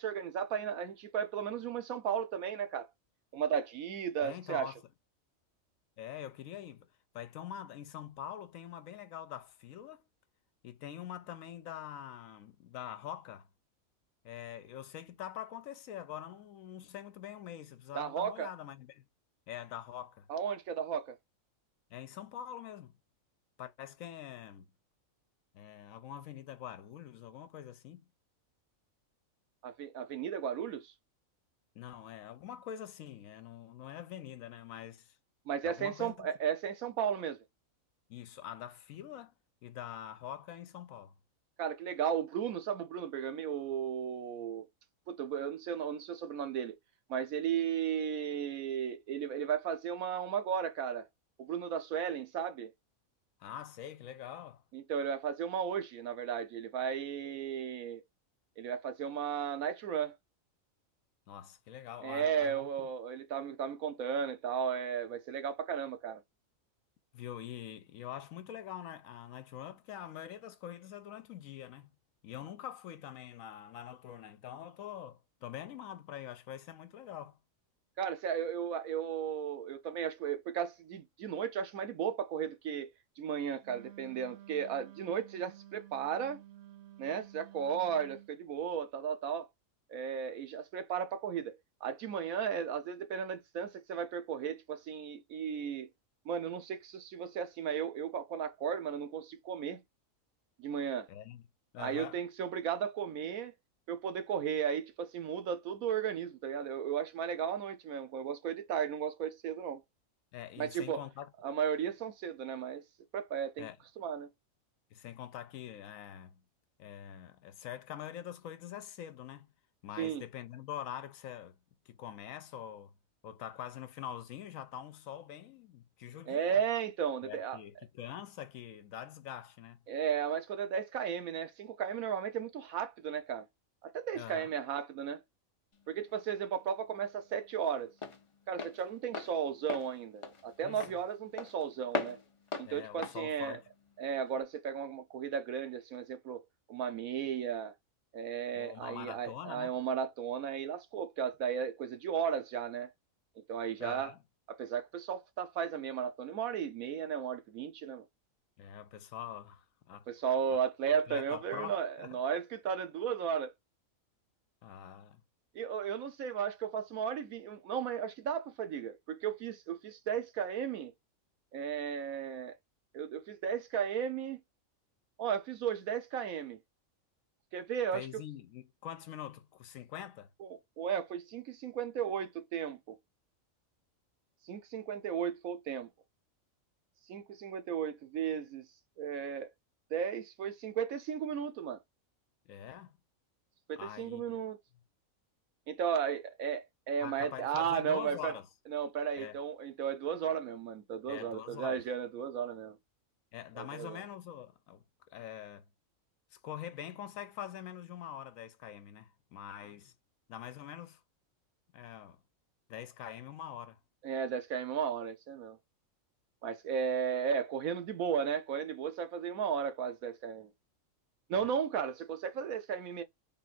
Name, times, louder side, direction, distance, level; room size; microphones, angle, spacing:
voice 1, 0.0-2.9 3.3-4.7 17.9-18.5 20.3-21.1 29.6-30.9 35.5-37.4 41.6-44.6 45.1-46.8 47.1-51.0 51.4-52.7 54.7-58.0 58.6-60.2 62.0-66.2 78.0-82.9 83.2-86.4 87.0-89.5 89.9-91.6 91.8-95.9 96.3-99.8 100.6-101.1 101.8-103.5 103.9-109.8 110.6-111.0 111.4-112.8 113.1-113.7 114.0-114.3 120.0-120.2 126.3-127.6 129.9-133.5 133.8-135.2 135.9-137.9 138.5-142.2 142.6-143.6 144.0-146.4 146.7-147.7 148.1-152.9 153.5-154.1 154.6-158.0 160.1-163.5 165.5-170.9 171.5-172.5 172.9-174.4 175.2-176.6 177.5-178.1 180.4-183.0 184.4-185.9 187.1-188.7 189.0-189.5 189.9-191.8 193.7-194.6 195.7-198.3 198.7-202.8 203.6-204.0 214.0-215.6 216.4-220.5 221.3-223.0, right 8 dB, 85° right, 1.2 m, -35 dB
voice 2, 4.2-4.8 6.0-6.9 7.1-10.1 10.6-13.5 14.2-19.1 19.5-20.3 21.9-22.9 23.6-24.7 25.5-28.1 31.7-35.2 35.6-36.3 38.1-39.3 39.6-41.1 53.4-54.6 61.3-62.9 67.1-71.9 72.2-77.4 101.1-101.4 101.7-102.2 110.3-111.3 113.6-113.8 114.9-116.4 116.8-119.5 119.8-121.6 121.9-122.9 123.2-126.6 127.2-129.8 134.1-134.5 140.6-141.0 142.6-143.6 148.5-149.7 153.8-154.2 158.6-160.1 160.5-160.6 161.1-162.2 164.6-165.2 177.9-180.3 192.5-193.0 193.8-194.4 197.0-198.5 199.2-199.4 201.1-201.8 203.3-205.6 206.3-209.9 210.3-211.0 211.7-212.2 212.7-213.8 221.4-221.5, left 10 dB, 75° left, 1.0 m, -45 dB
Wind instrument woodwind instrument, 83.6-88.4, right 13 dB, 65° right, 0.8 m, -53 dB
Walk footsteps, 135.7-144.4, left 4 dB, 35° left, 0.6 m, -42 dB
3.6 x 2.5 x 4.1 m
omnidirectional pair, 1.4 m